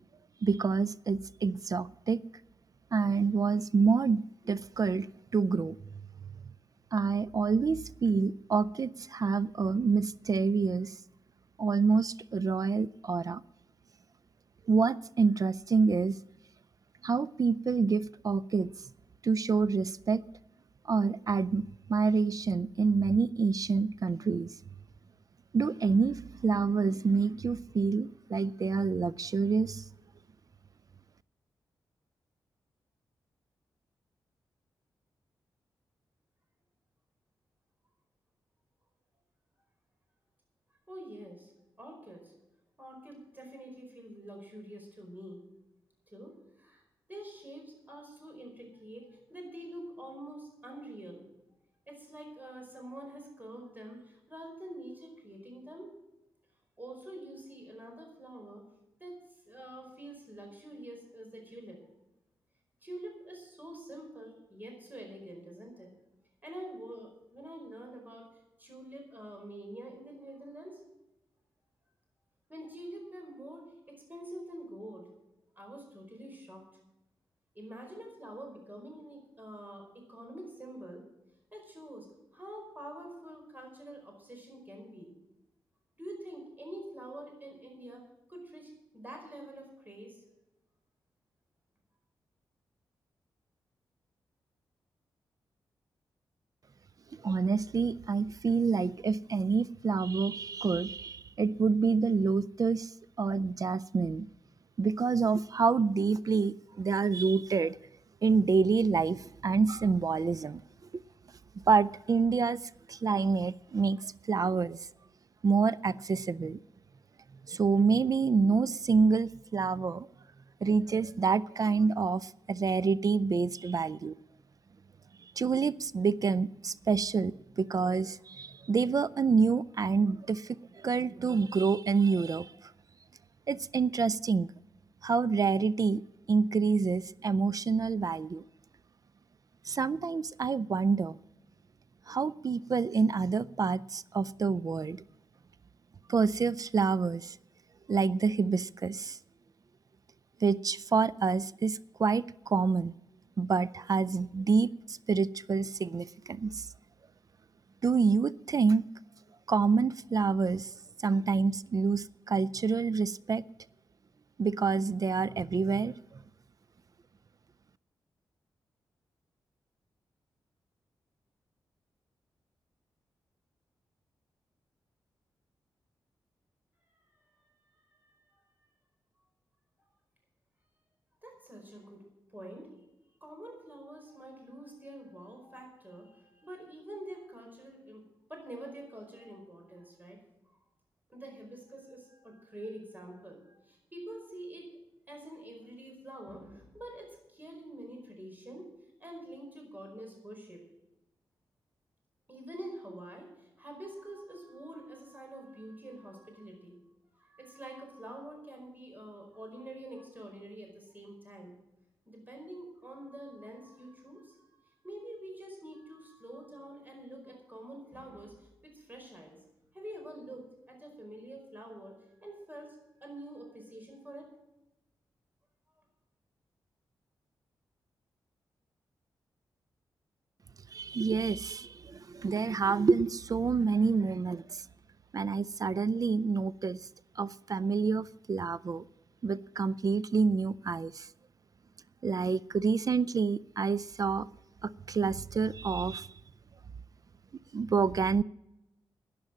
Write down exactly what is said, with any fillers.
because it's exotic and was more difficult to grow. I always feel orchids have a mysterious, almost royal aura. What's interesting is how people gift orchids to show respect or admiration in many Asian countries. Do any flowers make you feel like they are luxurious? Oh, yes, orchids. Orchids definitely feel luxurious to me, too. Their shapes are so intricate that they look almost unreal. It's like uh, someone has curved them rather than nature creating them. Also, you see another flower that uh, feels luxurious is the tulip. Tulip is so simple yet so elegant, isn't it? And I wo- when I learned about tulip uh, mania in the Netherlands, when tulip were more expensive than gold, I was totally shocked. Imagine a flower becoming an e- uh, economic symbol. It shows how powerful cultural obsession can be. Do you think any flower in India could reach that level of craze? Honestly, I feel like if any flower could, it would be the lotus or jasmine because of how deeply they are rooted in daily life and symbolism. But India's climate makes flowers more accessible. So maybe no single flower reaches that kind of rarity based value. Tulips became special because they were a new and difficult to grow in Europe. It's interesting how rarity increases emotional value. Sometimes I wonder how people in other parts of the world perceive flowers like the hibiscus, which for us is quite common but has deep spiritual significance. Do you think common flowers sometimes lose cultural respect because they are everywhere? That's such a good point. Common flowers might lose their wow factor, but even their cultural, im- but never their cultural importance, right? The hibiscus is a great example. People see it as an everyday flower, but it's cared in many traditions and linked to goddess worship. Even in Hawaii, hibiscus is worn as a sign of beauty and hospitality. It's like a flower can be uh, ordinary and extraordinary at the same time, depending on the lens you choose. Maybe we just need to slow down and look at common flowers with fresh eyes. Have you ever looked at a familiar flower and felt a new appreciation for it? Yes, there have been so many moments when I suddenly noticed a familiar flower with completely new eyes. Like recently, I saw a cluster of bougainvillea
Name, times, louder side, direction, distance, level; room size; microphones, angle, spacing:
voice 1, 0.4-2.2 2.9-5.1 5.3-5.8 6.9-10.9 11.6-13.4 14.7-16.2 17.0-18.7 19.2-20.2 20.9-24.5 25.5-29.8 97.1-102.9 103.2-104.3 104.8-107.8 108.2-110.6 111.7-112.6 112.9-114.8 115.4-116.6 117.5-120.1 120.6-124.2 125.4-132.7 133.5-134.5 135.0-136.0 136.3-138.4 139.6-141.2 142.1-145.0 146.1-147.4 147.9-149.2 150.4-152.9 153.4-156.7 157.8-158.8 159.5-160.7 161.0-163.4 164.4-165.9 230.7-234.6 235.1-236.8 237.2-238.8 239.2-241.1 242.0-244.3 244.6-246.1 247.5-248.2, right 5 dB, 45° right, 0.4 m, -27 dB
voice 2, 40.9-41.5 41.8-42.3 42.8-45.4 46.1-46.3 46.6-46.8 47.1-51.2 51.9-55.9 56.8-58.6 59.0-61.8 62.8-65.9 66.4-68.3 68.6-70.8 72.5-75.1 75.5-76.6 77.5-81.1 81.5-82.1 82.3-85.1 86.0-88.0 88.3-90.2 176.9-178.4 181.2-182.0 182.3-182.7 183.2-188.0 188.3-190.2 191.1-194.7 195.1-198.7 199.0-200.6 202.3-206.8 207.2-211.5 212.1-219.4 219.7-224.3, right 1 dB, 20° right, 4.9 m, -47 dB
11.5 x 10.5 x 7.4 m
cardioid pair, 65°, 9 cm